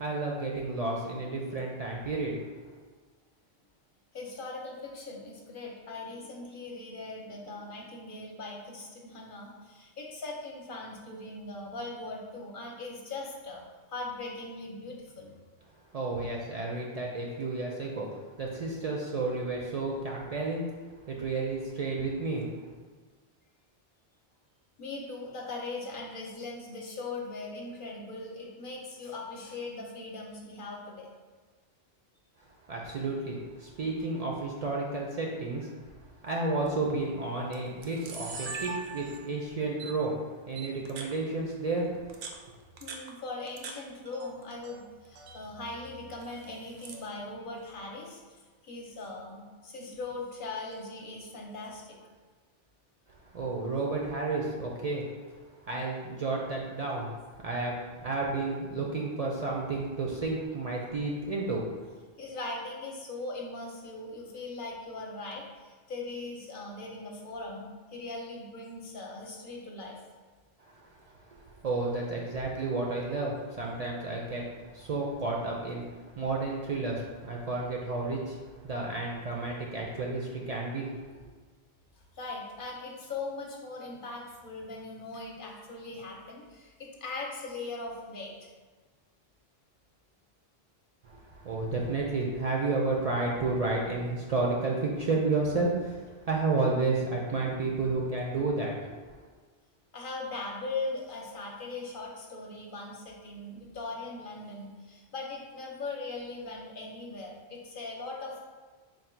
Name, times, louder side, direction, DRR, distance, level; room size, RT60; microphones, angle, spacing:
voice 1, 0.0-2.3 15.9-18.1 18.4-20.6 21.1-22.5 32.7-35.7 36.2-40.2 40.5-41.9 53.3-55.1 55.7-57.2 57.4-61.7 70.8-70.9 71.3-74.4 74.7-75.9 76.2-78.4 78.6-81.0 91.0-99.0, right 3 dB, 55° right, -2 dB, 0.4 m, -31 dB
voice 2, 4.1-13.6 13.9-15.3 24.8-31.1 42.8-52.0 62.2-70.0 82.2-88.5 99.9-108.4, left 3 dB, 60° left, -1 dB, 0.8 m, -40 dB
Camera, 36.7-36.9 37.5-37.6 37.8-39.4 39.8-39.9 40.6-41.1 41.9-43.8 44.1-44.8 45.0-45.4 46.2-47.1, right 5 dB, 85° right, 0.8 m, -41 dB
3.9 x 2.2 x 4.4 m, 1.4 s
omnidirectional pair, 1.1 m